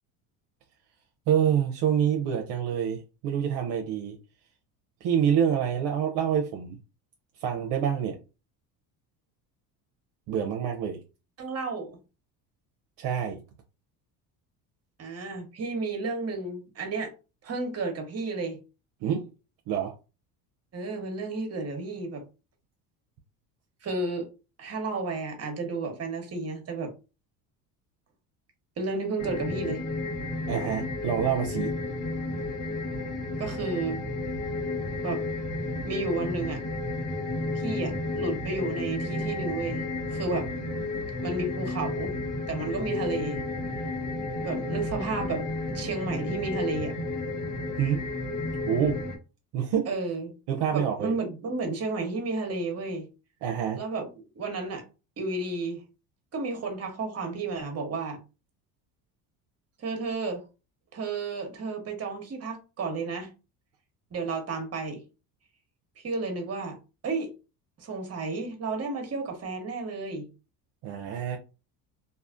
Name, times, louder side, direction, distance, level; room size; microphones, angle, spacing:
voice 1, 1.3-4.2 5.0-6.8 7.4-8.2 10.3-11.0 13.0-13.4 19.0-19.3 19.7-19.9 30.5-31.7 47.8-48.0 48.7-49.0 49.5-49.9 50.5-51.1 53.4-53.8 70.8-71.4, right 8 dB, 60° right, 0.7 m, -26 dB
voice 2, 11.4-11.9 15.0-17.1 17.4-18.6 20.7-22.2 23.8-24.3 24.6-26.9 28.8-29.8 33.4-34.0 35.0-35.2 35.8-36.6 37.5-40.5 41.2-42.2 42.5-43.4 44.4-46.9 49.9-50.3 50.7-53.1 53.7-54.1 54.4-54.8 55.2-55.8 56.3-58.2 59.8-60.4 60.9-63.3 64.1-65.0 66.0-66.8 67.0-67.3 67.8-70.3, right 3 dB, 30° right, 1.0 m, -32 dB
sound 1, 29.2-49.2, left 2 dB, 40° left, 1.1 m, -32 dB
2.5 x 2.3 x 2.4 m
supercardioid pair, 80°, 47 cm